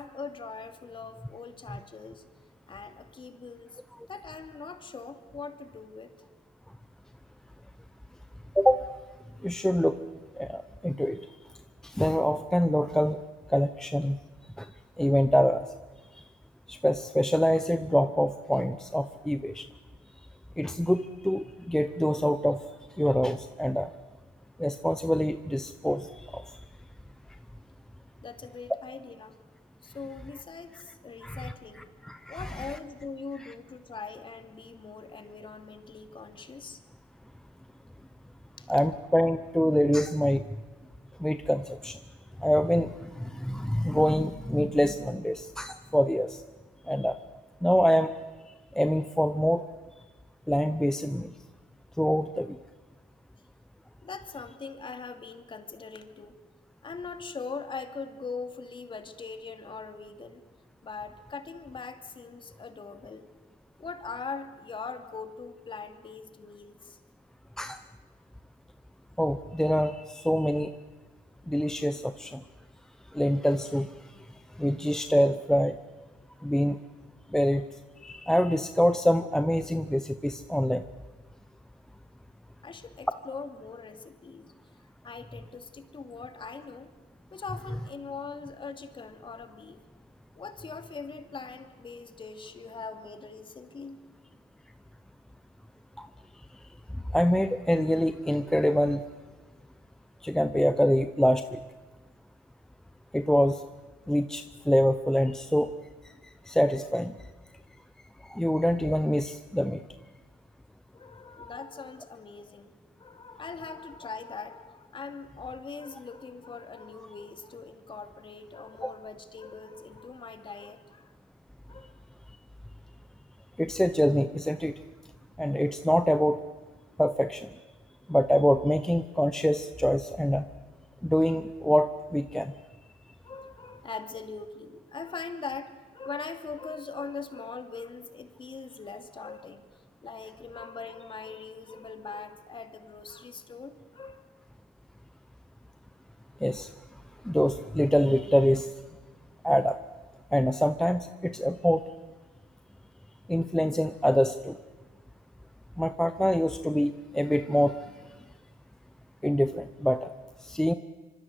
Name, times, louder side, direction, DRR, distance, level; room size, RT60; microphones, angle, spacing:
voice 1, 0.0-2.2 2.7-3.8 4.1-6.1 28.2-29.4 29.8-31.8 32.3-36.8 38.6-38.7 54.0-56.4 56.8-60.4 60.8-63.3 63.8-67.0 82.6-84.5 85.0-86.9 87.3-89.8 90.4-94.0 110.9-112.7 113.0-121.1 121.7-121.9 133.2-139.6 140.0-144.2, left 4 dB, 30° left, 7 dB, 2.7 m, -41 dB
voice 2, 9.4-10.0 10.4-11.2 11.8-13.2 13.5-14.2 14.6-14.7 15.0-15.7 16.7-19.6 20.6-22.6 23.0-23.9 24.6-26.1 26.3-26.4 31.2-31.5 32.0-32.7 38.7-40.4 41.2-42.0 42.4-42.9 43.2-46.4 46.9-47.2 47.6-48.1 48.8-49.6 50.5-51.3 52.0-52.6 67.6-67.8 69.2-70.7 71.5-72.4 73.1-73.9 74.6-75.8 76.4-76.8 77.3-77.6 78.0-80.8 96.0-96.1 97.1-99.0 100.2-101.6 103.1-103.6 104.1-105.7 106.5-107.1 108.3-109.8 118.8-118.9 123.6-124.7 125.4-126.4 127.0-127.5 128.1-130.4 131.0-132.5 146.4-146.7 147.2-148.7 149.4-149.8 150.3-151.8 153.3-154.6 155.8-157.8 159.2-160.1 160.4-160.7, equal, 5° left, 10 dB, 0.8 m, -25 dB
25.5 x 24.5 x 8.1 m, 1.3 s
cardioid pair, 110°, 17 cm